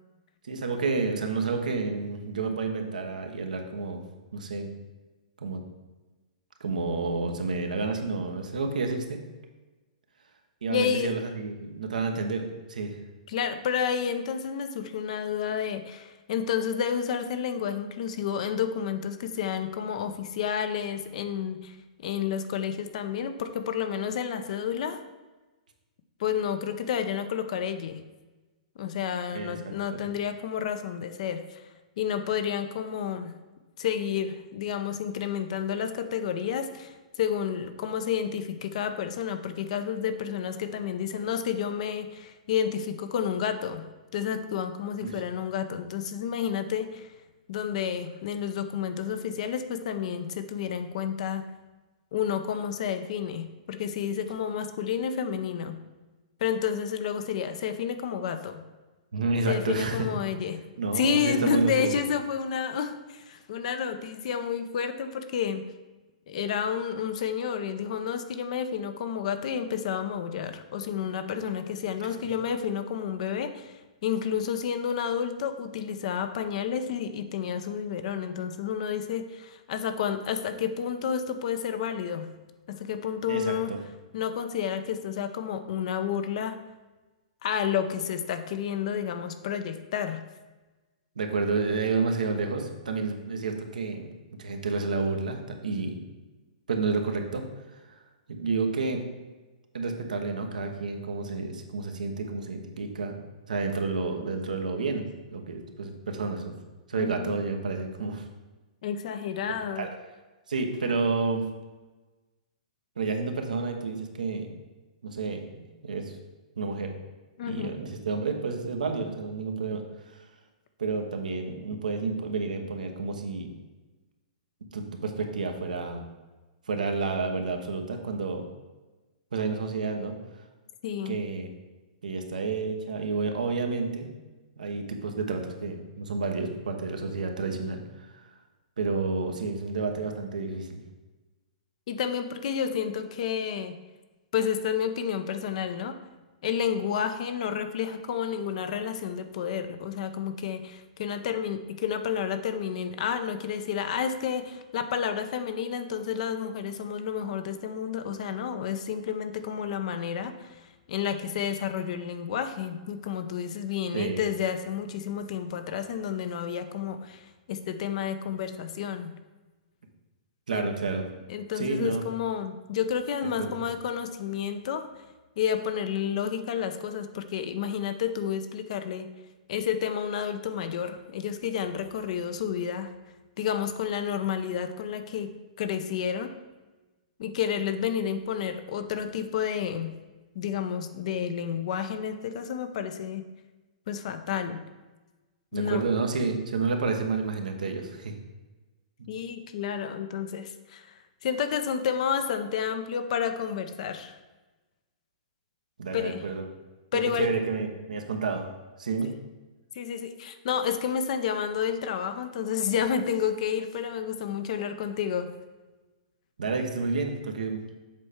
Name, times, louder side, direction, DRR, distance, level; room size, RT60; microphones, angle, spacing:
voice 1, 0.5-4.0 4.3-4.7 5.4-5.6 6.6-9.2 10.6-13.0 29.3-29.6 29.9-30.0 45.0-45.1 59.1-60.1 60.8-61.9 83.3-83.8 91.2-94.1 94.4-96.0 96.7-97.4 98.3-99.0 99.7-103.2 103.4-106.5 106.9-108.2 109.8-109.9 110.5-111.4 113.0-114.5 115.0-116.2 116.6-117.0 117.4-120.2 120.8-123.5 124.7-126.0 126.7-128.4 129.3-130.1 131.0-131.5 132.0-134.1 134.6-138.2 138.8-140.8 163.9-164.2 170.5-171.1 171.5-172.0 173.4-173.5 195.5-198.2 199.0-199.1 205.8-206.5 206.9-208.5 208.8-209.1 216.4-217.6, right 4 dB, 85° right, 4 dB, 1.1 m, -30 dB
voice 2, 10.7-11.2 13.3-25.0 26.2-28.0 28.8-31.6 32.0-33.3 33.8-43.8 44.1-47.1 47.5-51.4 52.1-55.8 56.4-58.6 59.5-60.6 60.9-65.6 66.3-82.3 82.7-83.7 84.1-86.6 87.4-90.2 106.9-107.4 108.8-109.9 117.4-117.8 130.8-131.2 141.9-143.8 144.3-146.0 146.4-169.1 170.5-170.7 171.3-174.9 175.4-179.1 179.5-182.9 183.4-185.3 185.6-186.3 187.2-189.9 190.3-193.2 193.9-194.6 195.5-195.9 199.1-200.9 201.2-204.2 205.9-206.2 206.9-207.3 209.7-215.3, left 8 dB, 55° left, 9 dB, 0.7 m, -30 dB
7.4 x 4.3 x 5.0 m, 1.2 s
hypercardioid pair, 135°, 4 cm